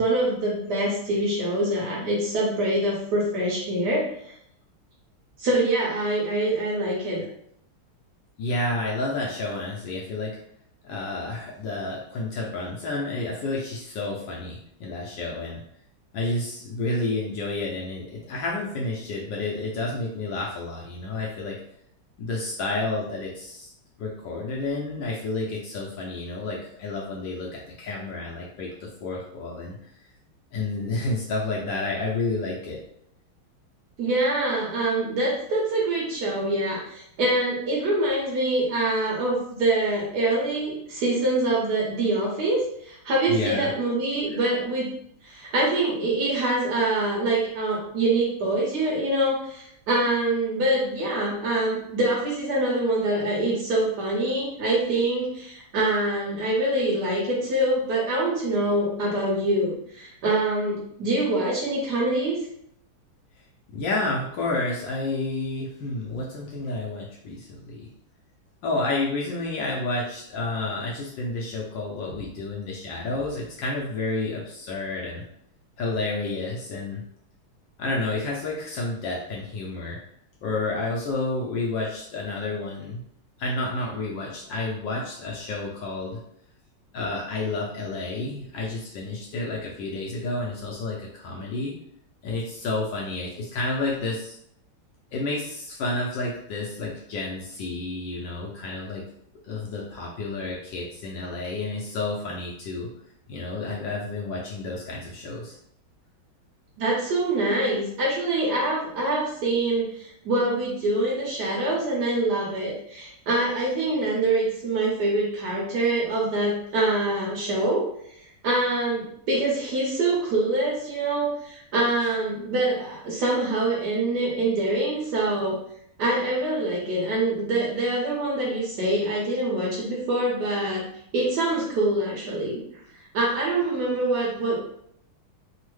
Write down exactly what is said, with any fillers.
one of the best T V shows. Uh, it's a breath of refresh air. So yeah, I, I, I like it. Yeah, I love that show. Honestly, I feel like uh, the Quinta Brunson. I I feel like she's so funny in that show, and I just really enjoy it. And it, it I haven't finished it, but it, it does make me laugh a lot. You know, I feel like the style that it's recorded in, I feel like it's so funny. You know, like I love when they look at the camera and like break the fourth wall and and, and stuff like that. I, I really like it. Yeah, um, that's that's a great show. Yeah, and it reminds me uh, of the early seasons of the The Office. Have you seen Yeah. that movie? But with, I think it it has uh like a unique voice. You you know. Um, but yeah, um, The Office is another one that uh, it's so funny. I think, and I really like it too. But I want to know about you. Um, do you watch any comedies? Yeah, of course. I hmm, what's something that I watched recently? Oh, I recently I watched uh I just been this show called What We Do in the Shadows. It's kind of very absurd and hilarious, and I don't know, it has like some depth and humor. Or I also rewatched another one. I not not rewatched. I watched a show called uh, I Love L A. I just finished it like a few days ago, and it's also like a comedy, and it's so funny. It- It's kind of like this. It makes fun of like this like Gen Z, you know, kind of like of the popular kids in L A, and it's so funny too. You know, I've, I've been watching those kinds of shows. That's so nice. Actually, I have I have seen What We Do in the Shadows, and I love it. I I think Nander is my favorite character of that uh, show, um, because he's so clueless, you know, um, but somehow en- endearing. So I, I really like it. And the the other one that you say, I didn't watch it before, but it sounds cool actually. Uh, I don't remember what what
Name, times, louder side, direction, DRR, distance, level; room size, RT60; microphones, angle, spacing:
voice 1, 0.0-4.3 5.4-7.3 34.0-44.9 45.2-62.4 106.8-117.8 118.4-125.6 126.0-130.8 131.1-132.6 133.1-134.5, right 2 dB, 60° right, -4 dB, 1.2 m, -25 dB
voice 2, 8.4-10.4 10.8-15.6 16.1-21.6 22.2-23.7 24.0-29.8 30.5-32.8 43.3-43.7 63.7-67.9 68.6-75.2 75.8-77.0 77.8-80.0 80.4-83.0 83.4-86.2 86.9-91.7 92.2-94.4 95.1-99.0 99.4-102.9 103.3-105.6, left 2 dB, 75° left, -2 dB, 1.1 m, -30 dB
3.5 x 2.0 x 3.1 m, 0.70 s
omnidirectional pair, 2.3 m